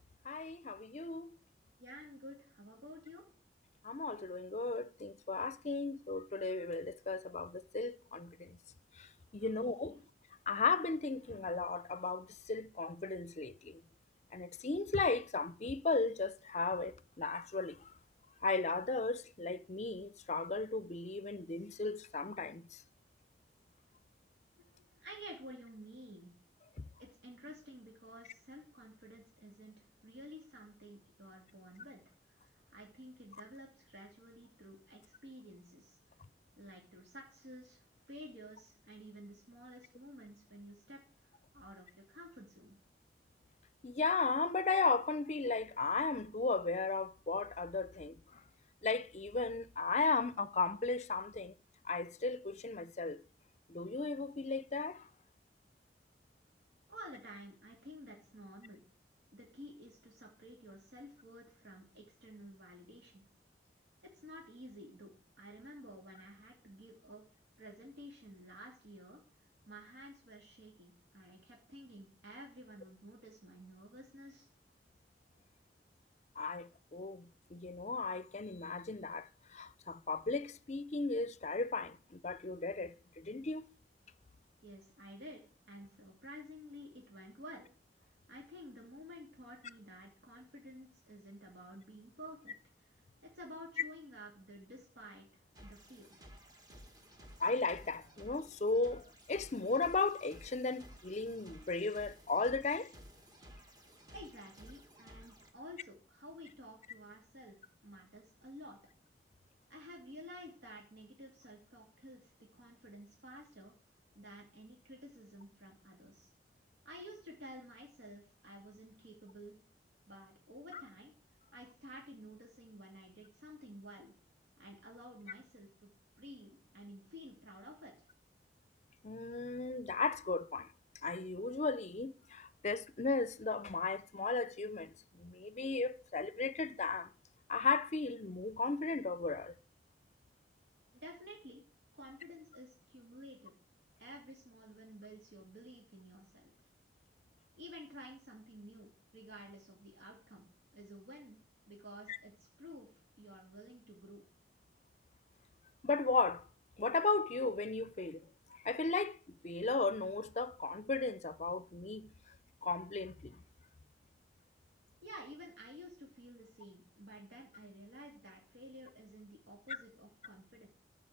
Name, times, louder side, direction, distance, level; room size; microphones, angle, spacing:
voice 1, 0.2-1.4 3.8-8.6 8.9-10.0 10.5-13.8 14.3-17.9 18.4-22.8 43.8-48.4 48.8-51.5 51.8-53.2 53.7-55.1 76.4-83.7 97.4-102.9 120.7-120.8 129.0-130.7 131.0-137.1 137.5-139.5 152.1-152.2 155.8-156.5 156.8-158.2 158.5-159.2 159.4-162.1 162.6-163.4, left 4 dB, 40° left, 0.5 m, -35 dB
voice 2, 1.8-3.3 9.4-10.0 24.6-26.3 27.0-32.0 32.4-36.0 36.6-42.8 56.9-58.8 59.3-63.2 64.1-67.2 67.6-69.2 69.7-74.5 84.6-85.4 85.7-87.7 88.3-92.5 92.8-92.9 93.2-96.2 104.1-108.8 109.7-113.7 114.1-116.3 116.8-119.6 120.1-121.1 121.5-124.1 124.6-125.9 126.2-128.1 140.9-141.6 141.9-143.5 144.0-146.5 147.5-150.5 150.7-151.4 151.7-152.9 153.2-154.2 165.0-170.7, equal, 85° right, 2.6 m, -52 dB
sound 1, 95.5-105.5, equal, 20° right, 1.6 m, -56 dB
14.0 x 5.0 x 7.2 m
head